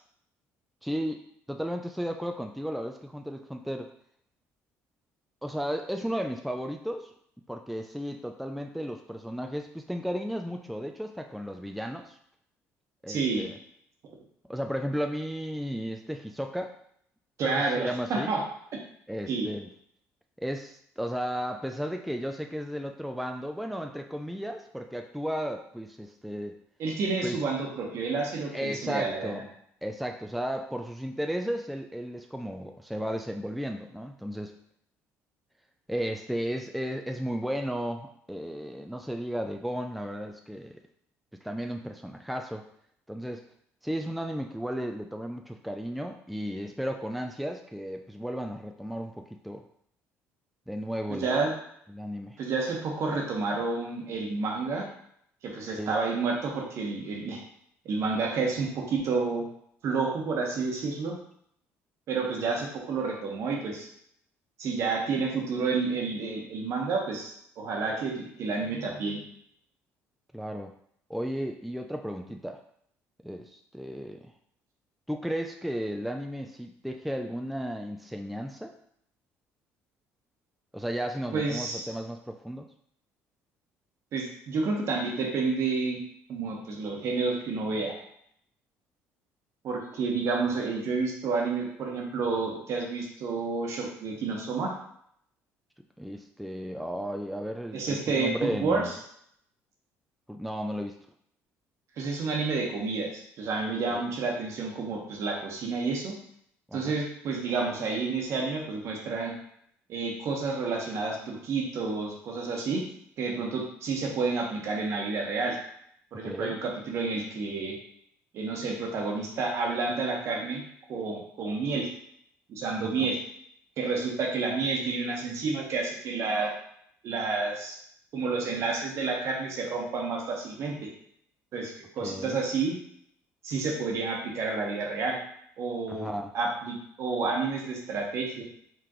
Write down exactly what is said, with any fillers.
Sí, totalmente estoy de acuerdo contigo. La verdad es que Hunter x Hunter, o sea, es uno de mis favoritos, porque sí, totalmente los personajes, pues te encariñas mucho. De hecho, hasta con los villanos. Sí, Este, o sea, por ejemplo, a mí, este Hisoka, creo que se claro. llama así, Sí, este, es, o sea, a pesar de que yo sé que es del otro bando, bueno, entre comillas, porque actúa, pues, este, él tiene su pues, bando propio, él hace lo que le sale a la exacto, gana. exacto, o sea, por sus intereses, él, él es como se va desenvolviendo, ¿no? Entonces, este, es, es, es muy bueno, eh, no se diga de Gon, la verdad es que, pues, también un personajazo. Entonces, sí, es un anime que igual le, le tomé mucho cariño y espero con ansias que, pues, vuelvan a retomar un poquito de nuevo Pues el, ya, el anime. pues ya hace poco retomaron el manga, que pues estaba Sí, ahí muerto porque el, el, el mangaka es un poquito flojo, por así decirlo, pero pues ya hace poco lo retomó y pues si ya tiene futuro el, el, el- el manga, pues ojalá que, que el anime también. claro. Oye, y otra preguntita. Este, ¿tú crees que el anime sí deje alguna enseñanza? O sea, ya si nos metemos a temas Pues, más profundos. pues yo creo que también depende como pues los géneros que uno vea, porque digamos, eh, yo he visto anime, por ejemplo, ¿te has visto Shokugeki no Soma? Este, ay, a ver, Es es que el este Food nombre me... Wars. No, no lo he visto. Pues es un anime de comidas, pues a mí me llama Ok, mucho la atención como pues la cocina y eso. ajá, Entonces, pues digamos, ahí en ese anime pues muestran eh, cosas relacionadas, truquitos, cosas así, que de pronto sí se pueden aplicar en la vida real. Por ok, ejemplo, hay un capítulo en el que, eh, no sé, el protagonista ablanda la carne con, con miel, usando ajá, miel, que resulta que la miel tiene unas enzimas que hace que la, las, como los enlaces de la carne se rompan más fácilmente. Pues ok, cositas así sí se podrían aplicar a la vida real. O, ajá, apli- o animes de estrategia.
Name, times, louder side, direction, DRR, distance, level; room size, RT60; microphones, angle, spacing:
voice 1, 0.8-3.9 5.4-7.1 7.5-12.2 13.0-13.5 14.5-16.7 17.4-18.3 19.1-19.7 20.4-26.6 27.2-27.4 28.5-29.4 29.8-34.5 35.9-40.8 41.4-42.7 43.1-43.4 43.8-49.6 50.7-51.4 51.9-52.4 55.8-56.0 70.3-70.7 71.1-72.6 73.2-74.3 75.1-78.7 80.7-82.7 96.0-98.9 100.3-101.0 103.8-104.0 106.7-106.9 116.2-116.6 122.9-123.1 132.0-132.4 135.9-136.3, equal, ahead, 4 dB, 0.3 m, -34 dB
voice 2, 13.1-13.5 17.4-18.4 19.3-19.5 26.8-29.4 51.1-51.5 52.4-54.9 55.4-57.4 57.8-59.4 59.8-61.1 62.1-63.9 64.6-69.2 81.3-81.8 84.1-86.0 86.3-88.0 89.6-94.8 97.7-98.9 102.0-106.1 106.7-109.3 109.9-112.8 113.2-115.6 116.1-117.8 118.3-120.6 120.9-121.9 122.5-123.2 123.8-126.5 127.0-127.8 128.1-130.7 131.5-132.7 133.4-135.2 135.6-136.1 136.3-138.4, right 4 dB, 60° right, 0 dB, 1.3 m, -30 dB
4.8 x 3.6 x 3.0 m, 0.69 s
cardioid pair, 95°, 5 cm